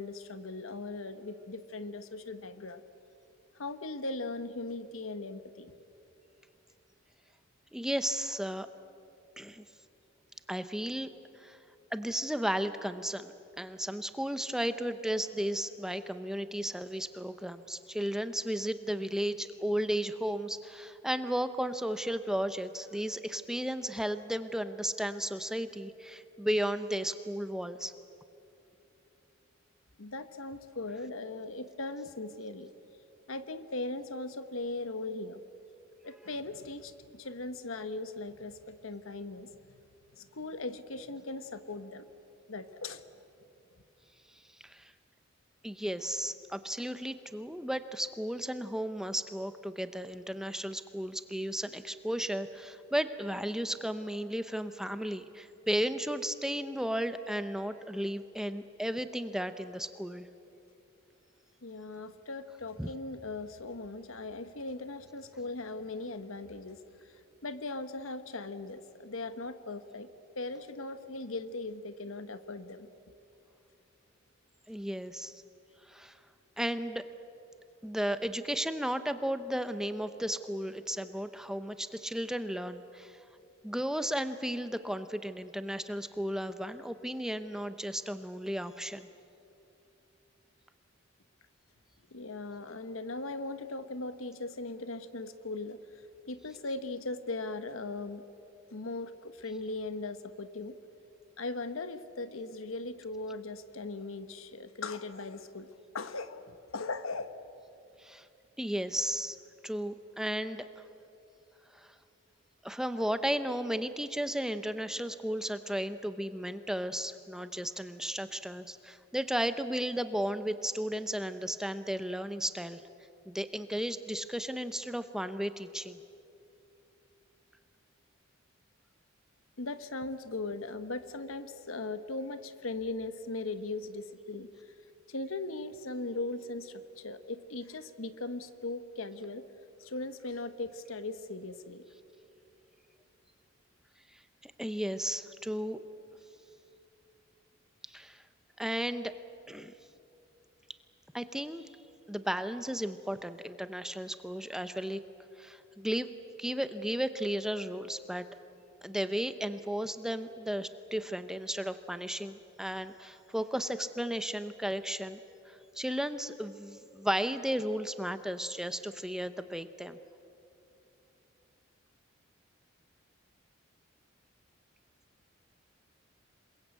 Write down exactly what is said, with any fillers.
struggle or with different uh, social background, how will they learn humility and empathy? Yes, uh, I feel uh, this is a valid concern, and some schools try to address this by community service programs. Children visit the village, old age homes, and work on social projects. These experiences help them to understand society beyond their school walls. That sounds good uh, if done sincerely. I think parents also play a role here. If parents teach children's values like respect and kindness, school education can support them. That Yes, absolutely true. But schools and home must work together. International schools gives an exposure, but values come mainly from family. Parents should stay involved and not leave in everything that in the school. Yeah, after talking uh, so much, I, I feel international school have many advantages, but they also have challenges. They are not perfect. Parents should not feel guilty if they cannot afford them. Yes, and the education not about the name of the school. It's about how much the children learn, grows, and feel the confident. International school are one opinion, not just an only option. Yeah, and now I want to talk about teachers in international school. People say teachers they are um, more friendly and uh, supportive. I wonder if that is really true or just an image uh, created by the school. Yes, true. And from what I know, many teachers in international schools are trained to be mentors, not just an instructors. They try to build a bond with students and understand their learning style. They encourage discussion instead of one way teaching. That sounds good, uh, but sometimes uh, too much friendliness may reduce discipline. Children need some rules and structure. If teachers becomes too casual, students may not take studies seriously. Yes, true. And I think the balance is important. International schools usually give, give, a, give a clearer rules, but the way enforce them the different instead of punishing and focus explanation correction. Children's why their rules matters just to fear the break them.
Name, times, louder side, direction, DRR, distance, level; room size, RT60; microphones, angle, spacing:
voice 1, 0.0-2.8 3.5-5.7 30.0-32.7 33.3-35.4 36.0-39.8 40.1-42.0 42.5-43.0 61.6-66.8 67.4-70.1 70.3-72.9 92.1-95.8 96.3-98.2 98.7-100.8 101.4-105.7 105.9-107.3 129.6-134.5 135.1-139.4 139.8-141.8, left 2 dB, 90° left, 11 dB, 1.2 m, -39 dB
voice 2, 7.7-8.7 9.4-9.7 10.5-11.1 11.4-11.6 11.9-27.9 44.6-44.9 45.6-60.3 62.8-62.9 74.7-75.4 75.9-76.2 76.6-77.0 77.8-83.2 83.6-89.1 108.0-108.3 108.6-109.4 109.6-110.7 111.7-111.9 112.6-122.8 123.3-126.0 144.4-145.8 147.8-148.2 148.6-149.1 149.5-149.7 151.1-151.7 152.1-155.0 155.4-156.1 156.4-158.2 158.8-165.2 165.5-170.0, equal, 5° right, 10 dB, 0.7 m, -34 dB
27.5 x 22.0 x 8.2 m, 2.8 s
head